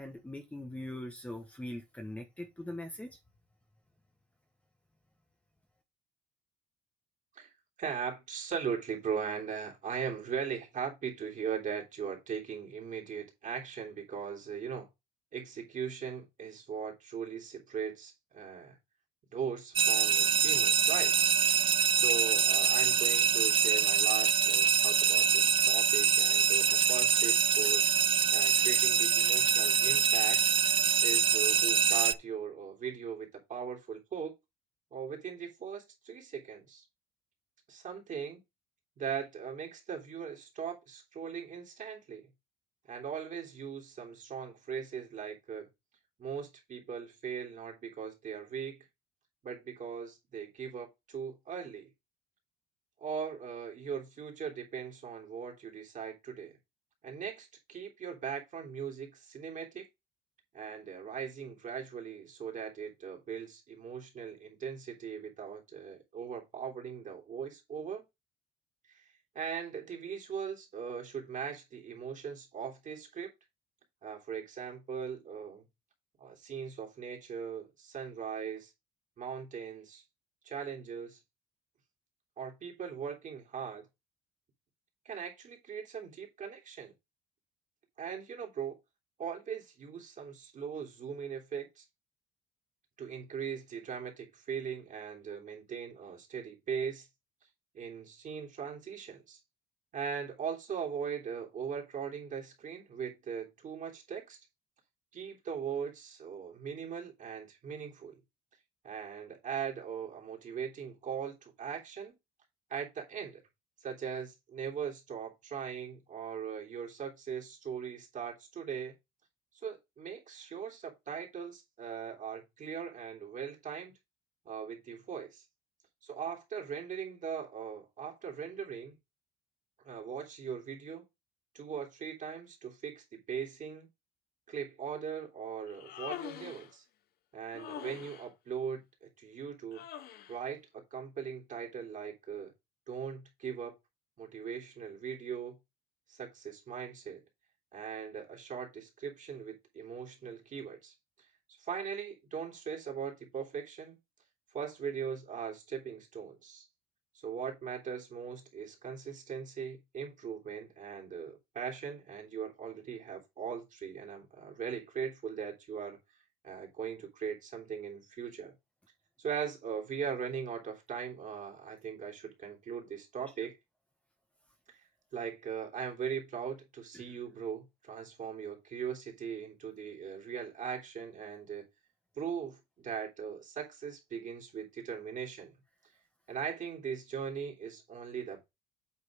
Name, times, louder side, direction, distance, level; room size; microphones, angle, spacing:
voice 1, 0.0-3.2 176.9-177.1, left 1 dB, 10° left, 1.3 m, -42 dB
voice 2, 7.8-14.9 15.3-18.8 19.3-21.1 21.9-27.9 28.3-30.4 31.0-34.3 34.9-36.9 37.7-38.4 39.0-42.3 42.9-45.7 46.2-48.9 49.4-51.9 53.0-56.6 57.0-59.9 60.5-68.0 68.9-69.0 69.3-73.3 74.0-75.7 76.2-78.7 79.2-80.0 80.4-81.2 82.4-83.9 85.0-86.9 88.0-88.8 89.2-91.8 93.0-97.1 97.7-99.4 99.9-104.4 105.1-108.1 108.8-112.1 112.7-113.4 113.8-119.0 119.6-123.9 124.4-125.4 126.0-129.0 129.8-131.1 131.5-133.9 134.5-136.8 137.3-139.8 140.3-142.5 142.9-143.7 144.2-145.6 146.1-147.2 147.7-150.9 151.5-154.0 154.5-156.7 157.2-166.0 166.4-168.5 169.2-173.6 175.1-181.7 182.2-185.5 186.3-188.4, right 7 dB, 50° right, 3.2 m, -39 dB
sound 1, 19.8-32.1, right 7 dB, 30° right, 0.4 m, -25 dB
Human voice, 135.7-136.7 137.5-138.3 139.7-140.4, left 11 dB, 65° left, 0.8 m, -44 dB
8.6 x 3.9 x 5.0 m
cardioid pair, 110°, 17 cm